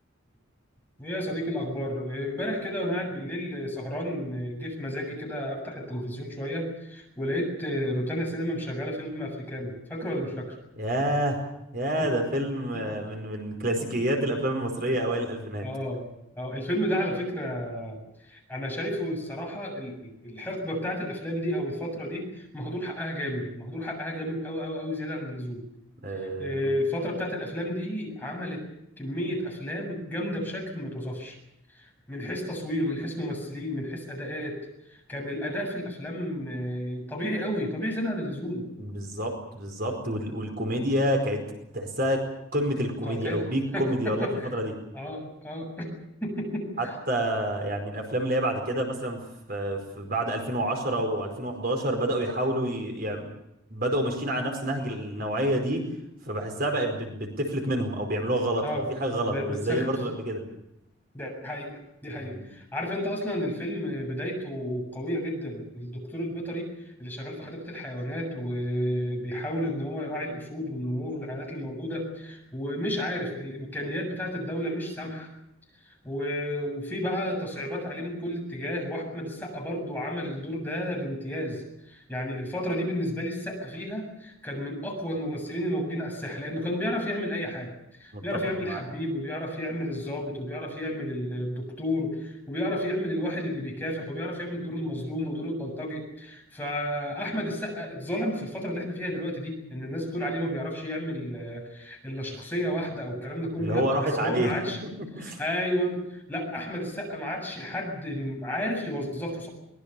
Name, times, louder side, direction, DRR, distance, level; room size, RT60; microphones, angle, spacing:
voice 1, 1.0-10.6 12.0-12.1 12.9-13.0 15.6-16.1 16.4-18.0 18.3-25.6 26.1-28.6 29.0-31.4 31.8-34.6 35.1-38.7 43.0-43.5 43.7-44.5 44.9-46.9 58.6-58.9 59.3-59.9 61.1-66.7 67.0-75.3 76.0-104.8 105.2-109.5, equal, 10° left, 0 dB, 7.5 m, -32 dB
voice 2, 10.8-11.4 11.7-15.7 26.0-26.7 38.8-41.4 41.7-42.2 42.5-44.7 46.8-49.2 49.5-53.3 53.7-55.8 56.2-60.4 62.2-62.4 88.1-88.8 103.6-104.5 104.8-105.4, right 1 dB, 45° right, 3 dB, 4.8 m, -28 dB
24.0 x 21.5 x 6.9 m, 0.83 s
head